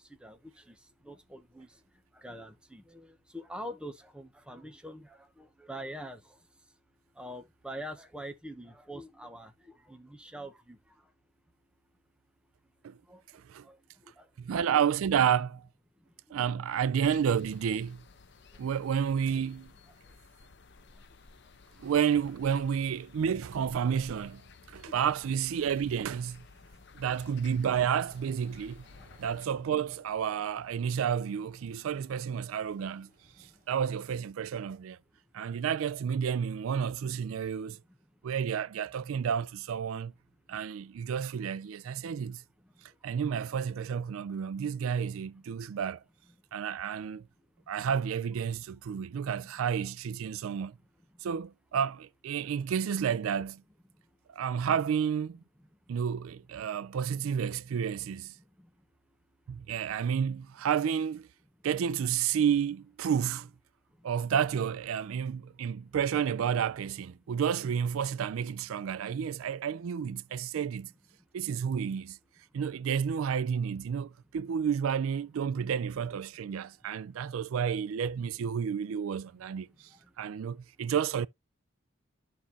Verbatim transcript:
consider, which is not always guaranteed. So, how does confirmation bias uh, bias quietly reinforce our initial view? Well, I would say that um, at the end of the day, whe- when we when when we make confirmation, perhaps we see evidence that could be biased, basically, that supports our initial view. Okay, you saw this person was arrogant. That was your first impression of them. And you now get to meet them in one or two scenarios where they are, they are talking down to someone and you just feel like, yes, I said it. I knew my first impression could not be wrong. This guy is a douchebag. And I, and I have the evidence to prove it. Look at how he's treating someone. So, um, in, in cases like that, I'm having, you know, uh, positive experiences. Yeah, I mean, having getting to see proof of that your um, im- impression about that person will just reinforce it and make it stronger. That yes, I, I knew it, I said it. This is who he is. You know, there's no hiding it. You know, people usually don't pretend in front of strangers, and that was why he let me see who he really was on that day. And you know, it just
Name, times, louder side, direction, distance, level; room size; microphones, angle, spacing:
voice 1, 1.0-1.7 2.2-3.1 3.3-6.2 7.2-9.5 9.9-10.8 13.1-13.2 13.6-13.7 14.2-14.3 29.5-29.7, equal, 5° right, 0.9 m, -44 dB
voice 2, 13.3-13.6 14.4-15.6 16.3-18.0 18.6-19.7 21.8-24.4 24.7-26.4 26.9-28.8 29.2-33.1 33.7-35.0 35.3-37.8 38.2-40.1 40.5-42.4 43.0-46.0 46.5-47.2 47.7-50.7 51.2-53.6 54.3-55.4 55.9-58.3 59.5-61.3 61.6-63.5 64.0-70.9 71.3-72.2 72.5-79.9 80.2-81.3, right 7 dB, 90° right, 0.4 m, -31 dB
sound 1, 17.0-29.5, left 4 dB, 60° left, 0.7 m, -55 dB
Thunder / Rain, 27.9-33.9, right 1 dB, 45° right, 4.6 m, -62 dB
12.5 x 4.2 x 2.7 m
head